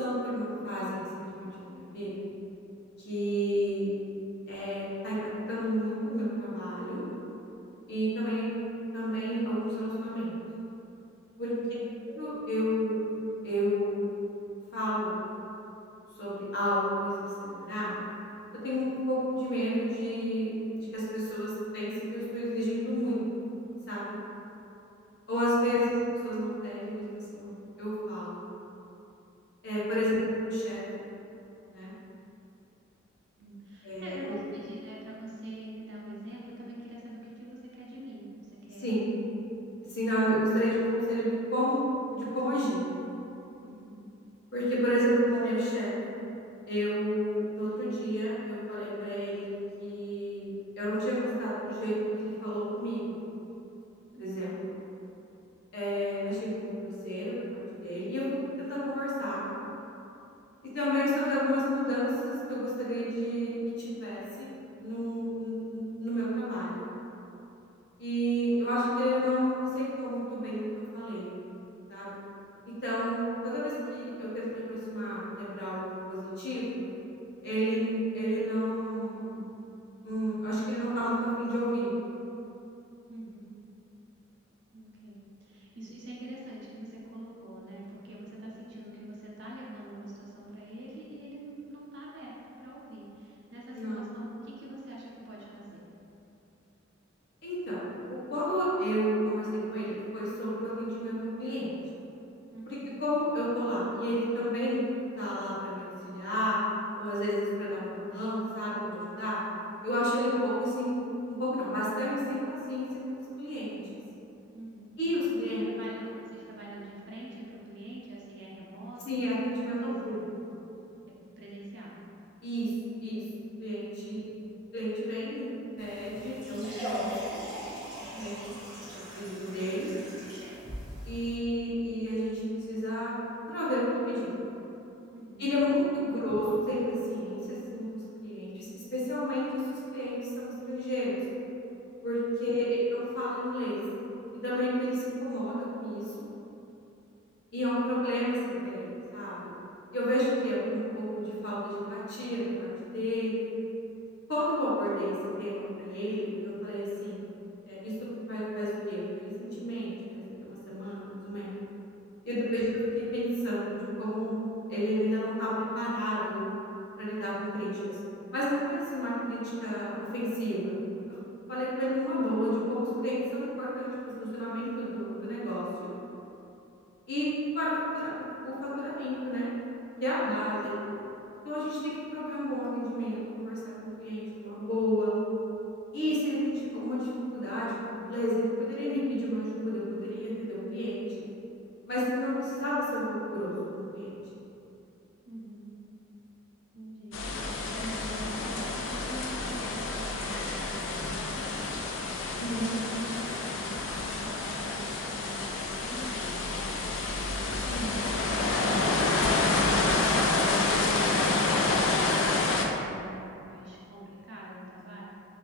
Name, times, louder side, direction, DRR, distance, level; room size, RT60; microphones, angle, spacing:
voice 1, 0.0-2.1 3.0-3.9 4.5-5.2 5.5-7.1 7.9-8.4 8.9-10.3 11.4-11.5 12.0-13.0 13.4-14.0 14.7-15.1 16.2-18.0 18.6-23.2 23.9-24.2 25.3-25.9 26.2-27.5 27.8-28.4 29.6-30.2 30.5-30.8 31.7-31.9 33.8-34.4 38.8-39.1 39.9-41.8 42.1-42.9 44.5-45.9 46.7-49.4 49.8-50.5 50.8-53.2 54.2-54.8 55.7-59.4 60.7-64.5 64.8-66.8 68.0-71.3 71.9-72.1 72.8-75.2 75.5-76.9 77.4-79.5 80.0-81.9 93.7-94.1 97.4-97.8 98.1-101.7 102.7-104.8 105.2-106.6 107.0-109.4 109.8-110.9 111.4-113.8 115.0-115.6 119.0-120.1 122.4-122.7 123.0-123.2 123.6-124.3 124.7-125.5 125.8-127.4 128.2-128.3 128.9-129.9 131.0-133.1 133.5-134.3 135.4-141.2 142.0-143.8 144.4-146.0 147.5-149.5 149.9-153.4 154.3-157.2 157.7-161.5 162.2-162.6 162.9-164.4 164.7-166.4 167.0-168.0 168.3-170.7 171.5-173.9 174.2-175.9 177.1-177.3 177.5-179.5 180.0-180.9 181.4-185.1 185.9-191.1 191.8-194.1 202.4-202.7 207.7-207.9, equal, 55° left, -8 dB, 1.0 m, -31 dB
voice 2, 11.4-11.9 33.4-39.0 39.9-40.3 43.6-44.1 54.1-54.6 83.1-83.5 84.7-95.8 102.5-103.0 114.5-114.9 115.3-119.5 119.8-120.3 121.4-122.0 124.0-124.5 128.1-128.6 135.1-135.8 142.4-142.8 195.3-195.7 196.7-208.4 208.8-215.0, right 1 dB, 60° right, -5 dB, 0.6 m, -45 dB
sound 1, 125.8-131.4, equal, 20° right, 1.0 m, -41 dB
sound 2, 197.1-212.7, left 3 dB, 80° left, 0.4 m, -28 dB
3.6 x 2.7 x 3.0 m, 2.8 s
head